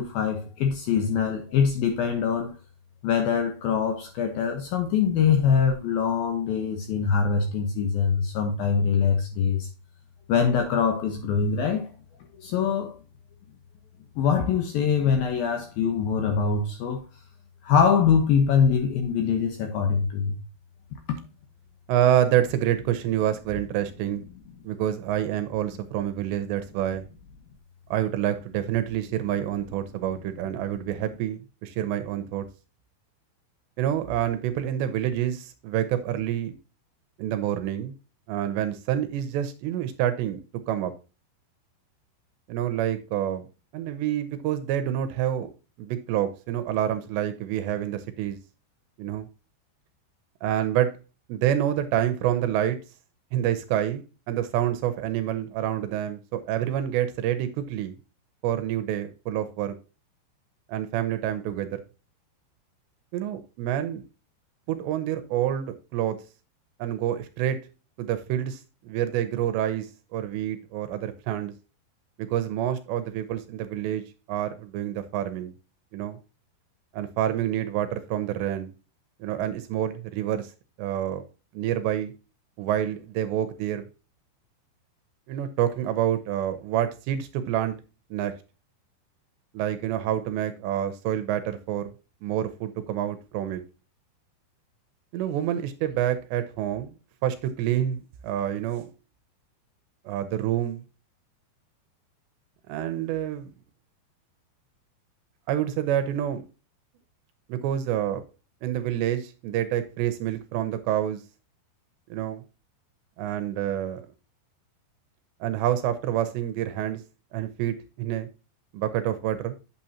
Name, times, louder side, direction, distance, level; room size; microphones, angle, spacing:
voice 1, 0.0-2.5 3.0-9.7 10.3-11.9 12.4-12.9 14.2-17.0 17.6-20.3, left 6 dB, 70° left, 2.4 m, -23 dB
voice 2, 21.9-24.2 24.6-27.1 27.9-32.5 33.8-36.6 37.2-37.9 38.3-40.4 40.7-40.9 42.5-43.5 43.7-45.5 45.8-48.4 49.0-49.3 50.4-50.9 51.3-52.8 53.3-57.9 58.4-59.8 60.7-61.8 63.1-64.0 64.7-66.2 66.8-67.6 68.0-71.5 72.2-74.0 74.3-75.5 75.9-76.2 76.9-78.7 79.2-80.5 80.8-81.3 81.5-82.1 82.6-83.8 85.3-87.8 88.1-88.3 89.5-91.9 92.2-93.6 95.1-96.9 97.2-98.9 100.1-100.8 102.7-103.5 105.5-106.4 107.5-108.2 108.6-111.2 112.1-112.4 113.2-114.1 115.4-117.0 117.3-118.3 118.7-119.5, right 11 dB, 80° right, 2.7 m, -27 dB
8.7 x 7.6 x 2.8 m
omnidirectional pair, 5.4 m